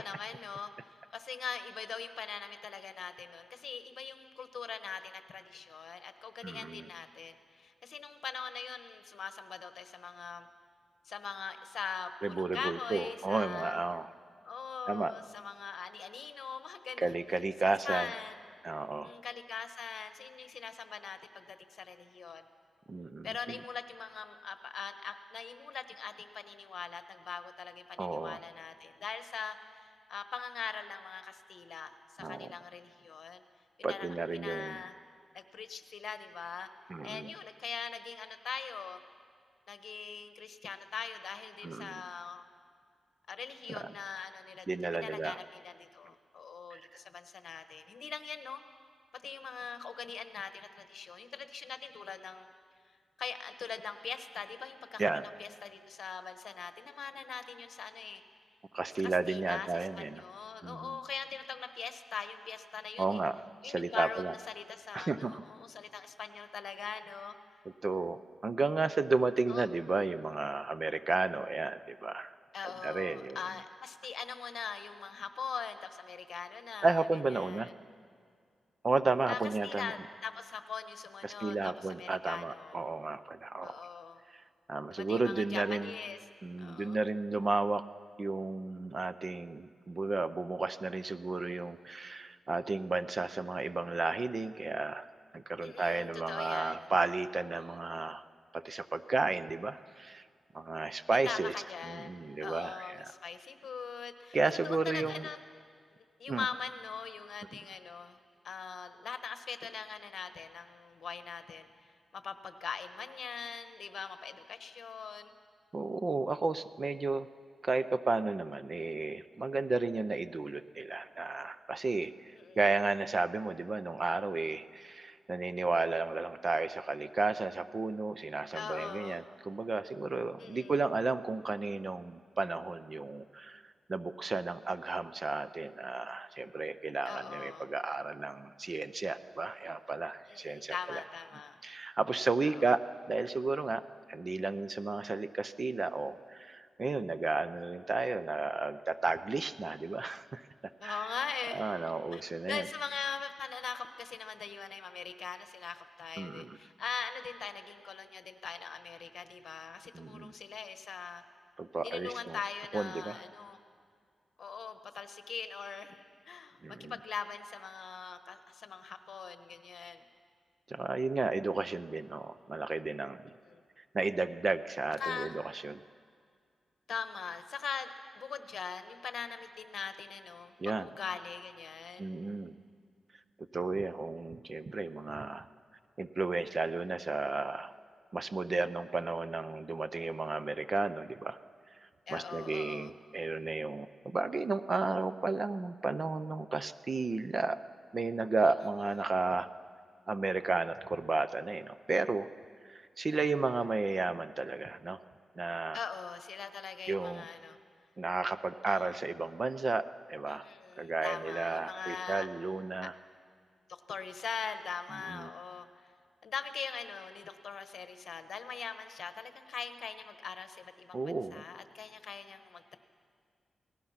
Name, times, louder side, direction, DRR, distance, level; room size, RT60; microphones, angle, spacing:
voice 1, 0.0-10.5 11.0-13.8 14.4-18.4 19.0-22.4 23.2-31.9 32.2-33.4 33.8-34.9 35.3-36.7 37.0-39.0 39.7-42.4 43.3-48.6 49.1-52.5 53.2-58.2 59.0-59.7 60.0-63.2 63.6-67.6 69.5-69.7 72.5-77.0 77.3-77.7 79.3-82.8 83.6-84.2 84.9-86.2 86.6-87.0 95.6-96.9 101.2-102.1 102.4-105.4 106.2-108.2 108.4-111.7 112.1-115.3 122.4-122.6 128.5-129.2 130.4-130.7 137.0-137.7 140.3-141.6 142.4-142.7 150.8-151.6 152.1-152.2 152.5-161.2 161.8-163.6 164.4-170.0 173.5-173.6 175.0-175.3 176.9-182.1 192.1-192.9 205.7-207.6 208.7-209.0 210.3-212.3 213.7-215.9 216.2-222.8, left 6 dB, 60° left, 9 dB, 1.2 m, -42 dB
voice 2, 6.4-6.9 12.2-14.1 14.9-15.1 17.0-18.1 18.6-19.1 22.9-23.6 28.0-28.4 32.2-32.5 33.8-34.8 36.9-37.3 41.6-42.0 43.7-43.9 44.7-45.4 46.7-46.8 55.0-55.2 58.7-60.2 60.6-61.0 63.0-64.3 64.9-65.4 67.6-72.3 72.8-73.4 76.8-77.7 78.8-79.9 81.2-83.9 84.3-84.4 84.7-85.9 86.4-87.8 88.2-95.1 95.3-98.2 98.5-100.3 100.5-101.5 101.9-103.1 104.3-105.3 106.3-106.4 115.7-117.3 117.6-133.6 133.9-141.0 141.6-142.8 143.1-143.8 144.1-150.4 150.8-151.1 151.5-152.6 156.2-156.6 159.9-160.3 161.6-162.4 162.7-163.2 166.6-166.9 170.7-173.2 173.9-175.8 180.6-180.9 182.0-182.5 183.5-185.5 186.0-187.7 188.1-191.4 191.8-197.6 197.9-199.5 200.1-202.3 202.6-205.0 205.4-205.8 206.9-207.3 208.0-210.5 210.8-212.9 215.1-215.3 220.9-221.4, right 3 dB, 35° right, 13 dB, 0.5 m, -33 dB
28.5 x 19.0 x 5.8 m, 2.1 s
wide cardioid pair, 155°, 0 cm